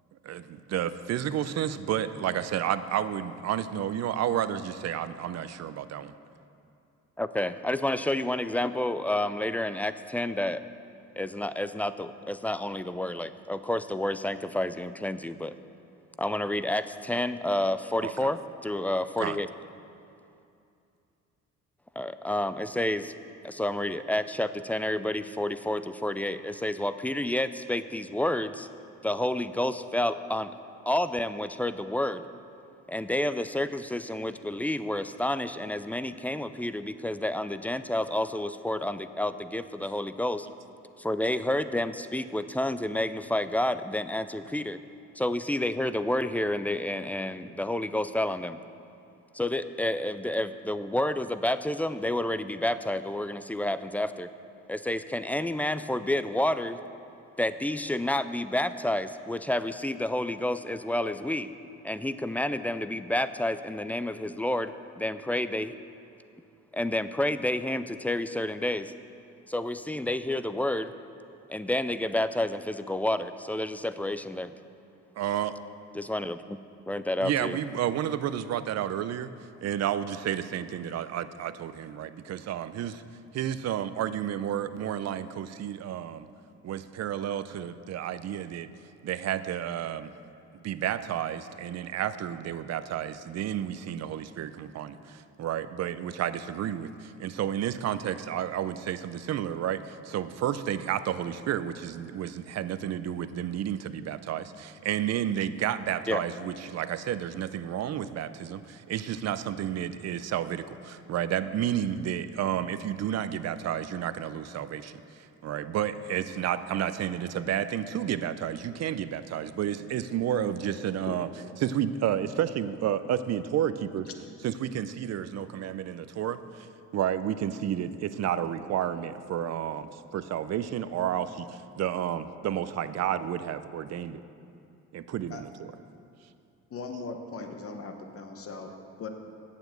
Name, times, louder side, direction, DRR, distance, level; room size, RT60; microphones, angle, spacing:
voice 1, 0.2-6.1 18.0-18.3 19.2-19.4 75.2-75.5 77.2-79.3 79.6-83.0 83.3-86.3 86.6-88.7 89.0-90.1 90.6-121.3 121.6-124.1 124.4-126.7 126.9-134.2 134.9-135.7, right 10 dB, 60° right, 13 dB, 0.5 m, -31 dB
voice 2, 7.2-10.6 11.2-15.5 16.2-19.5 22.0-23.1 23.4-28.7 29.0-30.6 30.9-32.2 32.9-40.5 41.0-44.8 45.2-48.6 49.3-54.3 54.7-56.8 57.4-61.5 61.8-65.8 66.7-68.9 69.5-70.9 71.5-74.5 75.9-76.6 76.9-77.6 106.1-106.2, left 1 dB, 5° left, 12 dB, 0.3 m, -29 dB
voice 3, 136.7-139.1, left 4 dB, 50° left, 5 dB, 1.0 m, -39 dB
8.8 x 7.3 x 7.8 m, 2.6 s
cardioid pair, 90°, 30 cm